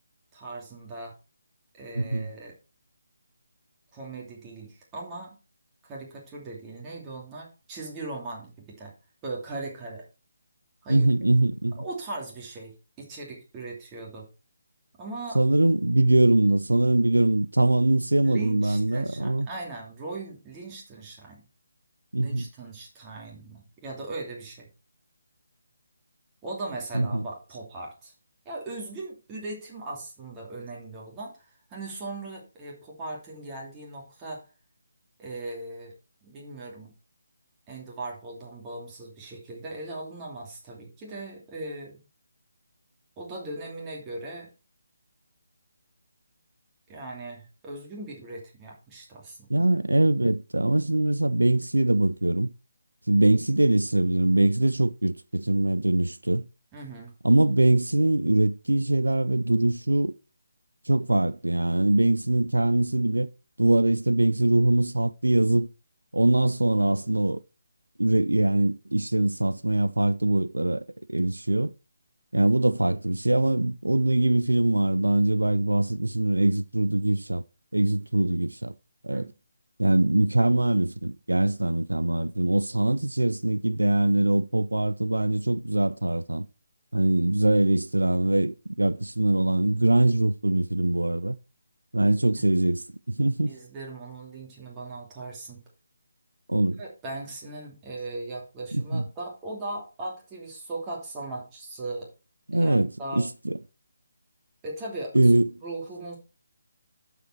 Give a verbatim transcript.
tarzında Hı hı. e, komedi değil ama karikatür de değil. Neydi onlar? Çizgi roman gibi de. Böyle kare kare. Hı hı, Hayır. hı hı, hı. O tarz bir şey içerik üretiyordu. Ama Sanırım biliyorum da. Sanırım biliyorum. Tam anımsayamadım ben de Liechtenstein, ama. aynen Roy Liechtenstein, Hı hı, Liechtenstein mı? Ya da öyle bir şey. O da hı mesela hı, ba- pop art. Ya özgün üretim aslında önemli olan. Hani sonra e, pop art'ın geldiği nokta e, bilmiyorum. Andy Warhol'dan bağımsız bir şekilde ele alınamaz tabii ki de e, o da dönemine göre yani özgün bir üretim yapmıştı aslında. Yani elbette ama şimdi mesela Banksy'ye de bakıyorum. Şimdi Banksy'yi de eleştirebilirim. Banksy de çok büyük tüketime dönüştü. Hı hı. Ama Banksy'nin ürettiği şeyler ve duruşu çok farklı yani. Hani Banksy'nin kendisi bile duvara işte Banksy ruhunu sattı yazıp ondan sonra aslında o üre- yani işlerini satmaya farklı boyutlara erişiyor. Yani bu da farklı bir şey ama onunla ilgili bir film var. Daha önce belki bahsetmişimdir. Exit Through the Gift Shop. Exit Through the Gift Shop. Evet. Hı. Yani mükemmel bir film. Gerçekten mükemmel bir film. O sanat içerisindeki değerleri, o pop artı bence çok güzel tartan. Hani güzel eleştiren ve yaklaşımları olan grunge ruhlu bir film bu arada. Bence çok seveceksin. İzlerim, onun linkini bana atarsın. Olur. Evet, Banksy'nin e, yaklaşımı da o da aktivist sokak sanatçısı yani Evet daha işte e, tabii e, ruhumuz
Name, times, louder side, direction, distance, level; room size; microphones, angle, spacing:
voice 1, 0.3-1.1 1.8-2.5 3.9-5.3 5.8-8.9 9.2-10.1 10.8-11.1 11.8-14.3 15.0-15.4 18.2-21.5 22.2-24.7 26.4-28.1 28.4-34.4 35.2-35.9 36.2-36.9 37.7-42.0 43.2-44.5 46.9-49.6 56.7-57.1 79.1-79.3 92.3-92.5 93.5-95.6 96.8-102.1 102.5-103.3 104.6-105.3 105.6-106.1, right 2 dB, 15° right, 2.8 m, -38 dB
voice 2, 2.0-2.3 10.9-11.8 15.3-19.5 22.1-22.4 26.9-27.3 49.5-52.5 53.1-56.5 57.2-60.1 60.8-63.3 63.6-65.7 66.1-67.4 68.0-71.7 72.3-77.4 77.7-78.7 79.0-79.3 79.8-86.5 86.9-91.4 91.9-93.6 96.5-96.8 98.7-99.0 102.5-102.9 103.2-103.6 105.1-105.5, right 1 dB, 80° right, 0.4 m, -23 dB
12.0 x 5.0 x 4.5 m
figure-of-eight pair, 150°, 0 cm